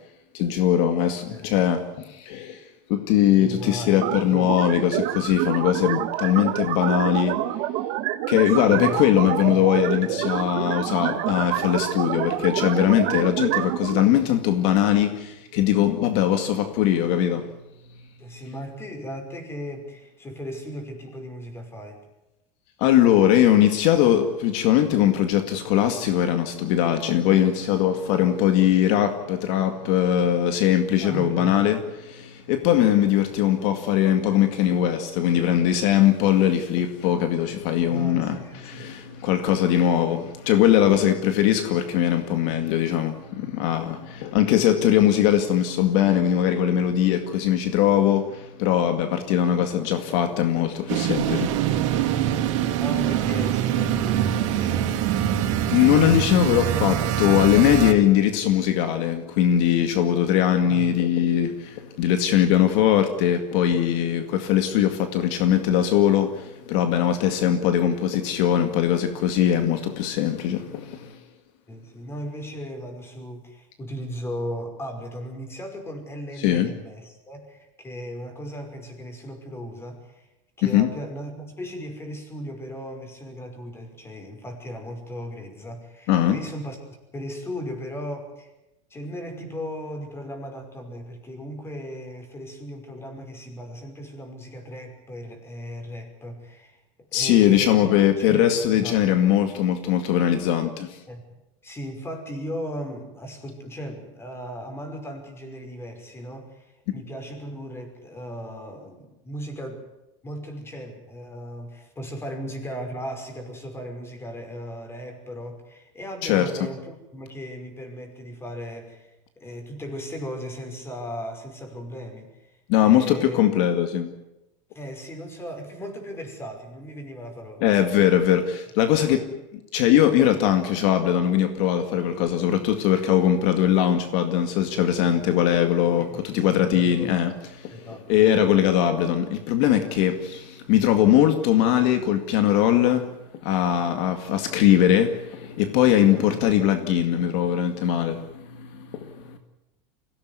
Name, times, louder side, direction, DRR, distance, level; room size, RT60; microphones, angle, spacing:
voice 1, 0.3-2.6 2.9-7.4 8.3-17.5 22.8-52.2 55.7-71.2 76.4-76.7 80.6-80.9 86.1-86.4 97.1-101.0 116.2-116.5 122.7-124.1 127.6-129.3 129.7-137.8 138.1-143.0 143.4-149.4, left 11 dB, 70° left, 7 dB, 2.2 m, -21 dB
voice 2, 3.3-4.6 8.4-9.0 9.4-9.7 10.0-10.3 18.2-22.0 31.0-31.6 37.8-38.9 52.8-55.0 60.6-60.9 71.7-80.3 80.6-86.8 87.1-88.5 88.9-96.8 97.1-99.0 101.1-101.2 101.6-109.8 110.2-122.5 122.8-123.4 124.7-127.8 129.1-129.2 136.0-137.2 137.7-138.3 146.1-146.4, equal, 15° left, 5 dB, 5.7 m, -37 dB
sound 1, 4.0-14.0, right 15 dB, 60° right, 1.7 m, -27 dB
sound 2, 50.9-57.9, right 11 dB, 80° right, 3.2 m, -24 dB
24.0 x 17.5 x 9.6 m, 0.96 s
supercardioid pair, 130°, 16 cm